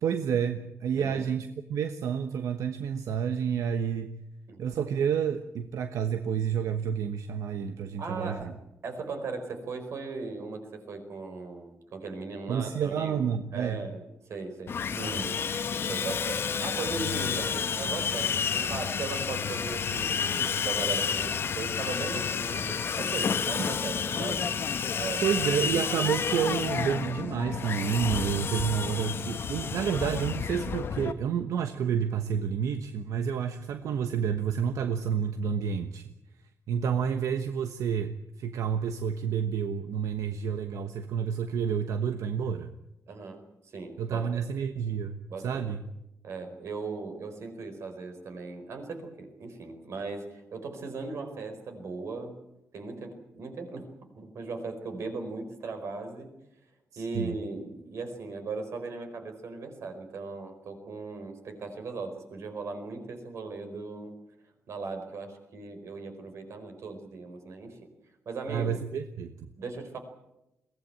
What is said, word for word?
Pois é, aí a gente ficou conversando, trocando tanta mensagem, e aí eu só queria ir pra casa depois e jogar videogame e chamar ele pra gente jogar junto. Ah, essa batera que você foi, foi uma que você foi com, com aquele menino lá, seu amigo? Luciana, é, É, sei, sei. Hum, eu boto fé. Ah, foi dirigindo então? Eu boto fé. Ah, porque eu não posso fazer esse da galera comigo. Porque ele tava bem assim. Mas foi isso, né? Tá certo. Não é reclamo. pois é, e acabou que eu bebi demais também, eu teve uma hora que- e, na verdade, eu não sei se porque, eu não, não acho que eu bebi passei do limite, mas eu acho que, sabe quando você bebe, e você não tá gostando muito do ambiente? Então, ao invés de você ficar uma pessoa que bebeu numa energia legal, você fica uma pessoa que bebeu e tá doido pra ir embora? Aham, sim, Eu tava boto nessa energia, boto fé. sabe? É, eu, eu sinto isso às vezes também. Ah, não sei por quê, enfim. Mas eu tô precisando de uma festa boa. Tem muito tempo, muito tempo não, mas de uma festa que eu beba muito, extravase. Sim. E, e assim, agora só vem na minha cabeça o seu aniversário. Então, tô com expectativas altas. Podia rolar muito esse rolê do, da live, que eu acho que eu ia aproveitar muito. Todos íamos, né? Enfim. Mas, Ah, vai amigo, ser perfeito. deixa eu te falar.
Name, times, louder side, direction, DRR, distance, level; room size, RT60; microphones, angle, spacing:
voice 1, 0.0-4.1 4.6-8.5 12.5-13.8 25.2-36.0 36.7-42.7 44.0-45.8 56.9-57.3 68.5-69.5, right 7 dB, 85° right, 8 dB, 1.2 m, -29 dB
voice 2, 8.0-8.5 8.8-13.2 13.5-15.4 15.9-24.4 25.0-25.2 43.1-43.4 43.7-44.4 45.3-45.7 46.2-52.3 52.7-56.3 57.0-64.1 64.7-67.8 68.3-68.8 69.6-70.0, right 3 dB, 60° right, 6 dB, 4.6 m, -38 dB
Sawing, 14.7-31.1, left 6 dB, 45° left, 1.1 m, -30 dB
22.5 x 17.5 x 8.9 m, 0.90 s
wide cardioid pair, 160°, 5 cm